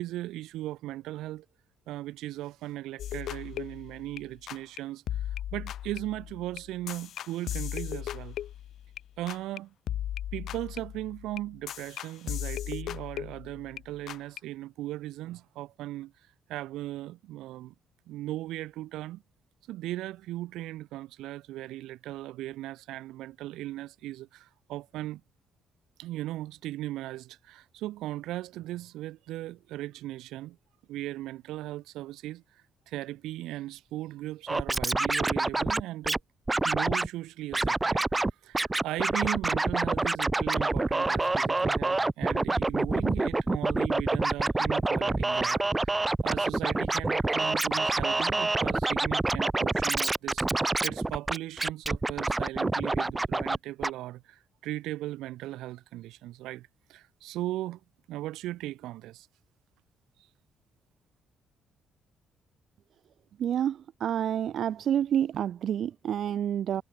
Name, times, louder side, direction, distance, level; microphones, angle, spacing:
voice 1, 0.0-1.5 1.9-8.4 9.2-9.7 10.3-16.1 16.5-17.7 18.1-19.2 19.7-25.2 26.0-30.6 30.9-36.2 36.6-38.0 38.4-46.0 46.2-57.8 58.1-59.3, right 15 dB, 90° right, 5.1 m, -37 dB
sound 1, 3.0-4.8 5.1-9.6 9.9-13.8 14.1-14.4, left 11 dB, 75° left, 2.7 m, -37 dB
Scratching (performance technique), 34.5-36.2 36.5-37.1 37.5-38.3 38.5-53.6 53.8-53.9, right 2 dB, 20° right, 1.5 m, -27 dB
voice 2, 63.4-66.8, right 9 dB, 65° right, 1.0 m, -28 dB
cardioid pair, 90°, 0 cm